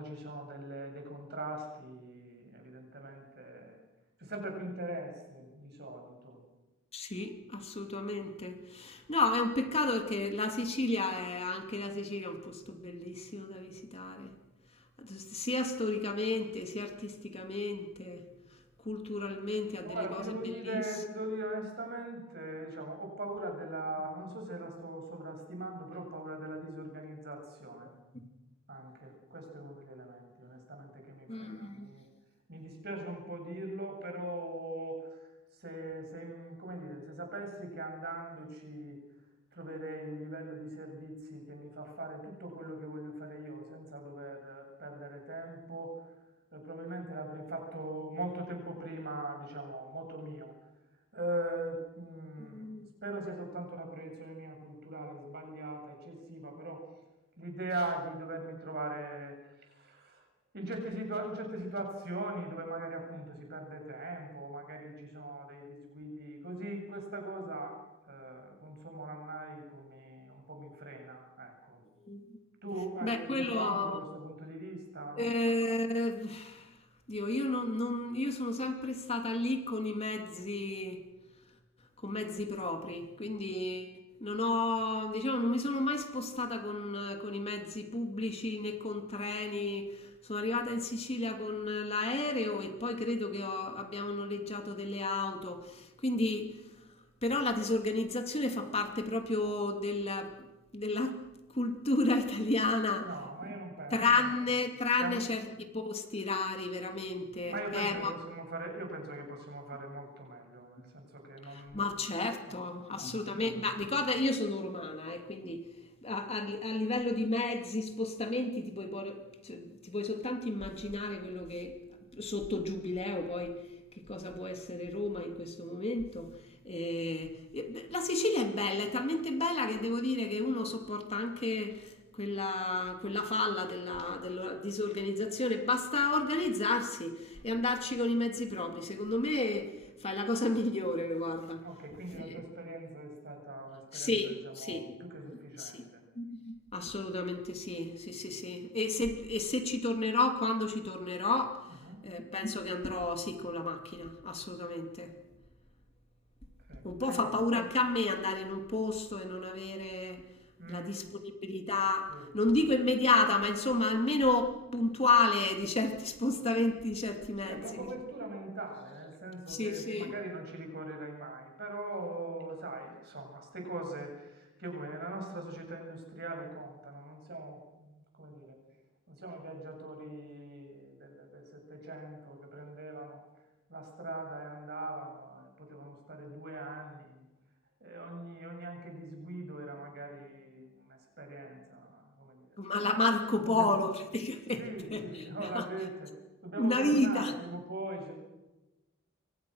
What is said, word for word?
Ci sono delle, dei contrasti, evidentemente c'è sempre più interesse di solito. Sì, assolutamente. No, è un peccato perché la Sicilia è anche la Sicilia è un posto bellissimo da visitare, sia storicamente, sia artisticamente, culturalmente, ha delle cose bellissime. Devo dire onestamente, diciamo, ho paura della, non so se la sto sovrastimando, però ho paura della disorganizzazione. Anche questo è uno degli elementi, onestamente, che mi frena. Mm. Mi dispiace un po' dirlo, però se, se, come dire, se sapessi che andandoci troverei un livello di servizi che mi fa fare tutto quello che voglio fare io senza dover perdere tempo, eh, probabilmente l'avrei fatto molto tempo prima, diciamo, moto mio. Eh, mh, spero sia soltanto una proiezione mia culturale sbagliata, eccessiva, però l'idea di dovermi trovare in certe, situa- in certe situazioni dove magari appunto si perde tempo, magari ci sono dei disguidi, così questa cosa eh, con Sommo Rannai mi, un po' mi frena, ecco. Tu hai Beh, quello da questo punto di vista? Eh, Dio, io, non, non- io sono sempre stata lì con i mezzi, con mezzi propri, quindi non ho, diciamo, non mi sono mai spostata con, con i mezzi pubblici né con treni. Sono arrivata in Sicilia con l'aereo e poi credo che ho- abbiamo noleggiato delle auto, quindi però la disorganizzazione fa parte proprio del- della cultura italiana, No, ma io non penso. tranne, tranne Siamo- certi posti rari, veramente. Ma io penso Eh, che ma possiamo fare, io penso che possiamo fare molto meglio, nel senso che Ma non... certo, assolutamente. Ma ricorda, io sono romana, e quindi a, a- a livello di mezzi, spostamenti, ti puoi, poi- cioè, ti puoi soltanto immaginare quello che sotto Giubileo, poi che cosa può essere Roma in questo momento. Eh, e- la Sicilia è bella, è talmente bella che devo dire che uno sopporta anche quella, quella falla della, della disorganizzazione. Basta organizzarsi e andarci con i mezzi propri. Secondo me fai la cosa migliore, guarda. Ok, quindi la tua Eh, esperienza è stata un'esperienza, sì, diciamo, sì, più che sì, sufficiente. assolutamente sì, sì, sì, sì. E se, e se ci tornerò, quando ci tornerò, Mhm. eh, penso che andrò sì con la macchina, assolutamente. Un po' fa paura anche a me andare in un posto e non avere la Mm, disponibilità, sì. non dico immediata, ma insomma almeno puntuale di certi spostamenti, di certi C'è una mezzi. copertura mentale, nel senso Sì, che magari sì. non ci ricorrerai mai, però sai, insomma, queste cose che poi nella nostra società industriale contano, non siamo, come dire, non siamo i viaggiatori del, del Settecento che prendevano la strada e andavano e potevano stare due anni, e ogni, ogni anche disguido era magari un'esperienza, come dire. Ma la Marco Polo Sì, sì, praticamente, ora no? invece dobbiamo Una vita. tornare prima o poi. ci-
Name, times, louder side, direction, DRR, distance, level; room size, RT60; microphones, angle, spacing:
voice 1, 0.0-3.8 4.2-6.4 19.5-27.9 28.7-32.0 32.5-35.2 35.6-39.0 39.5-46.0 46.5-50.5 51.1-56.9 57.4-60.2 60.5-67.8 68.1-71.8 72.6-75.3 103.0-104.4 104.9-105.3 106.2-106.3 107.4-112.1 112.5-113.3 141.6-146.0 151.7-152.0 156.7-157.3 160.6-160.9 162.1-162.3 167.4-178.6 179.1-183.2 183.7-187.3 187.8-192.6 193.3-193.9 194.5-196.1 196.4-198.1, right 1 dB, 55° right, 3 dB, 7.5 m, -41 dB
voice 2, 6.9-14.3 15.0-18.2 18.8-20.2 20.6-20.8 31.3-31.9 52.5-52.9 72.0-72.2 73.0-74.0 75.2-76.7 77.1-81.0 82.0-83.9 84.2-96.5 97.2-100.5 100.7-101.1 101.5-103.1 103.9-105.4 105.7-108.0 111.5-115.6 116.0-119.2 119.4-121.7 122.1-123.6 124.1-126.3 126.6-139.7 140.0-141.6 142.1-142.2 143.9-144.8 145.6-145.8 146.1-151.6 152.0-155.1 156.8-160.2 160.7-162.1 162.3-167.8 169.5-170.1 192.6-194.6 194.9-195.0 195.5-195.6 196.6-197.3, left 2 dB, 30° left, 5 dB, 2.8 m, -32 dB
29.0 x 24.5 x 6.5 m, 1.0 s
head